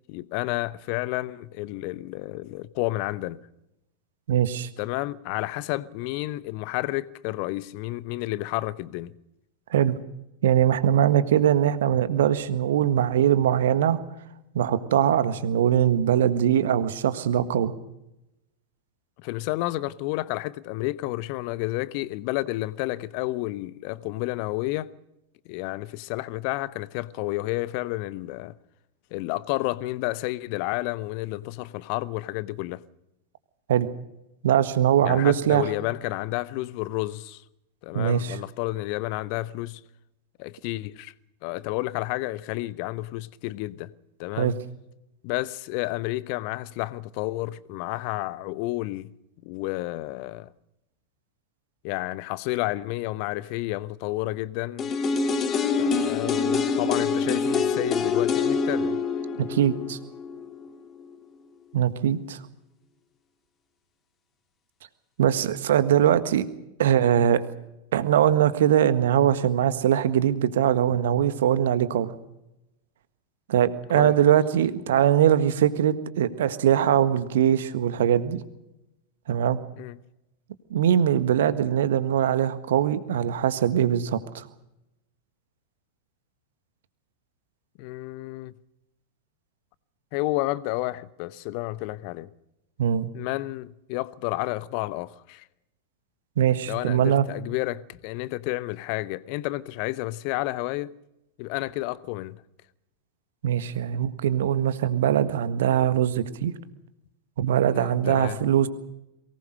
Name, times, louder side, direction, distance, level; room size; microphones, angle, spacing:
voice 1, 0.1-3.4 4.8-9.1 19.2-24.9 25.4-28.5 29.1-32.8 35.0-37.4 37.8-39.8 40.4-41.1 41.4-43.9 44.2-44.6 45.2-49.1 49.4-50.5 51.8-54.9 55.8-59.0 73.9-74.1 79.8-80.0 87.8-88.5 90.1-92.3 93.1-95.5 96.7-100.9 101.4-102.4 107.7-108.4, left 19 dB, 45° left, 0.9 m, -31 dB
voice 2, 4.3-4.7 9.7-10.0 10.4-14.0 14.5-17.7 33.7-33.9 34.4-35.7 37.9-38.4 44.4-44.5 59.4-60.0 61.7-62.4 65.2-66.5 66.8-67.4 67.9-72.2 73.5-78.4 79.3-79.6 80.7-84.4 92.8-93.1 96.4-97.2 103.4-106.5 107.4-108.7, right 10 dB, 60° right, 1.7 m, -22 dB
sound 1, 54.8-60.7 61.0-61.1, left 5 dB, 25° left, 2.5 m, -25 dB
23.5 x 19.0 x 6.5 m
figure-of-eight pair, 90°, 0 cm